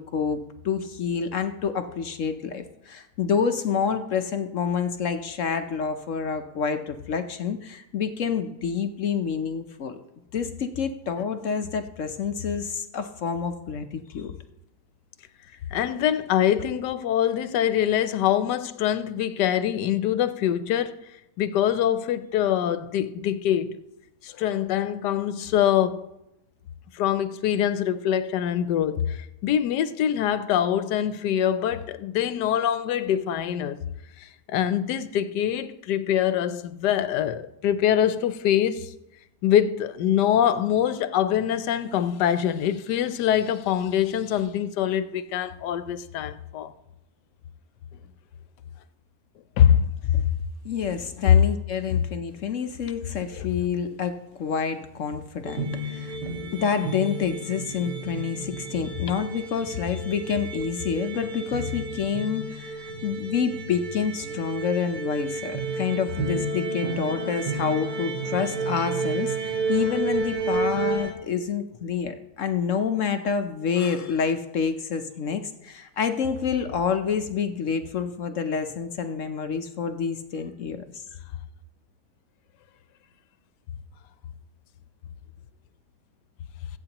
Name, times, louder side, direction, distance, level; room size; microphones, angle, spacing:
voice 1, 0.0-10.0 10.3-14.3 50.1-50.2 50.6-56.2 56.5-81.0, left 6 dB, 60° left, 0.9 m, -28 dB
voice 2, 15.7-21.0 21.4-23.8 24.2-26.1 26.9-33.8 34.2-38.9 39.4-46.7 49.6-49.9 51.3-51.4 53.3-53.4, left 10 dB, 80° left, 1.3 m, -24 dB
sound 1, 55.4-71.1, right 3 dB, 75° right, 2.5 m, -31 dB
23.0 x 8.7 x 2.9 m
omnidirectional pair, 1.8 m